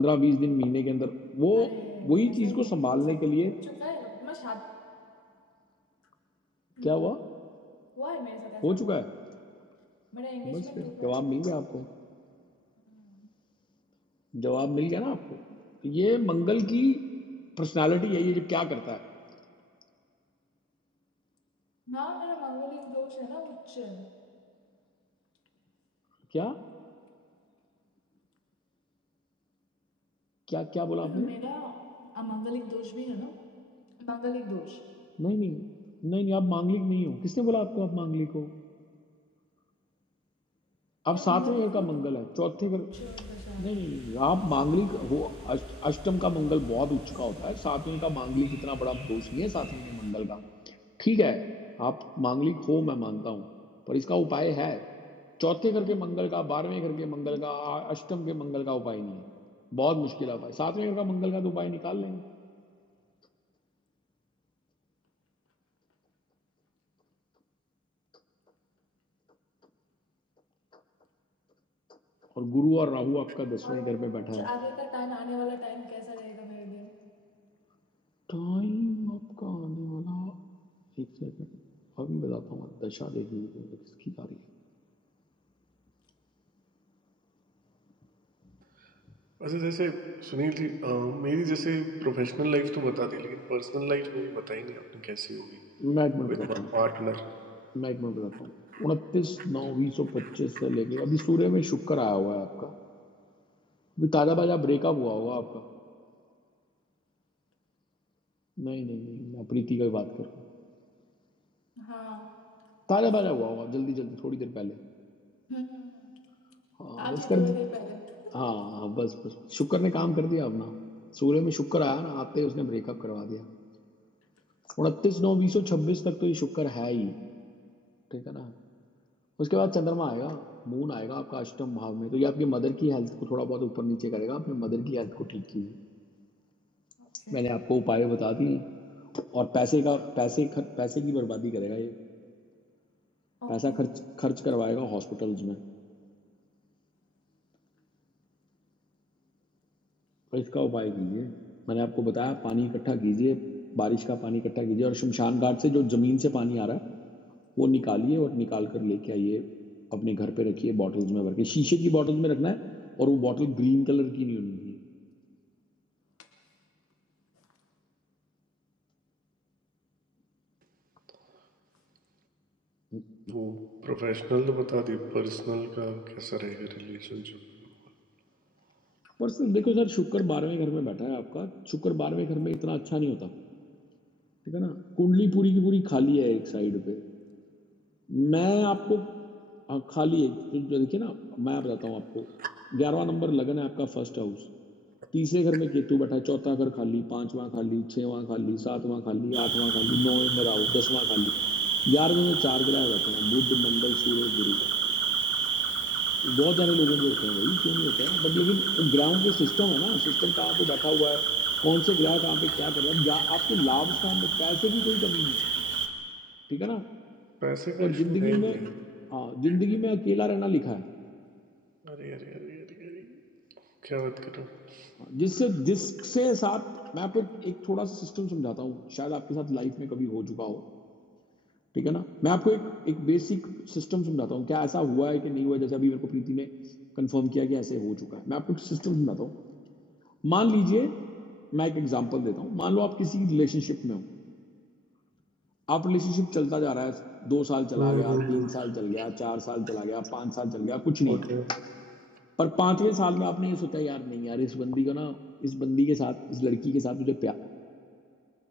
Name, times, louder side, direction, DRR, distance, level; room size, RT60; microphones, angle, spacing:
voice 1, 0.0-1.7 2.0-3.5 6.8-7.2 8.6-9.1 10.4-11.9 14.3-15.4 15.8-17.0 17.6-19.0 26.3-26.6 30.5-31.3 35.2-35.6 36.0-38.5 41.0-42.9 43.6-50.4 50.7-50.8 51.0-51.4 51.8-53.5 53.9-54.8 55.4-59.2 59.7-62.2 72.4-74.4 78.3-80.3 81.0-81.3 82.0-83.8 84.1-84.3 95.8-96.7 97.7-98.5 98.8-102.7 104.0-105.6 108.6-110.3 112.9-114.8 116.8-117.6 118.3-120.8 121.1-123.4 124.8-127.2 128.1-128.5 129.4-135.8 137.3-138.6 139.1-141.9 143.5-143.9 144.2-145.6 150.3-151.3 151.7-153.4 153.8-156.8 157.6-159.4 159.9-162.6 163.0-164.8 172.9-173.0 179.2-183.3 184.5-187.0 188.1-189.1 189.7-192.3 192.7-194.4 195.1-201.3 201.9-204.6 206.2-211.2 211.6-215.4 216.5-216.8 217.8-218.6 219.1-220.8 225.1-226.6 226.9-230.6 231.7-236.5 237.0-239.3 240.2-240.9 241.5-244.1 245.7-251.2 252.4-255.2 255.4-257.3, left 2 dB, 25° left, 11 dB, 0.6 m, -27 dB
voice 2, 1.5-3.2 3.4-4.8 6.8-7.2 8.0-9.1 10.1-11.2 11.7-12.2 12.9-13.3 15.5-15.6 21.9-24.1 31.0-33.3 34.0-34.8 41.1-42.2 42.9-43.7 55.9-56.0 57.2-57.4 73.6-73.8 74.3-76.9 111.8-112.3 115.5-116.2 117.0-118.4 137.3-137.5 143.4-143.9 154.7-154.8, left 3 dB, 75° left, 5 dB, 1.1 m, -37 dB
sound 1, 42.9-50.1, equal, 25° right, 4.5 m, -45 dB
voice 3, 89.4-95.6 96.2-97.2 98.7-98.8 100.2-100.3 173.3-177.4 192.4-192.5 204.6-204.7 217.4-218.6 221.8-223.2 223.8-224.9 247.8-248.7 251.1-251.4, right 2 dB, 40° right, 7 dB, 1.2 m, -31 dB
Cricket, 199.3-215.9, right 6 dB, 60° right, 1.6 m, -28 dB
28.0 x 23.5 x 4.7 m, 2.3 s
head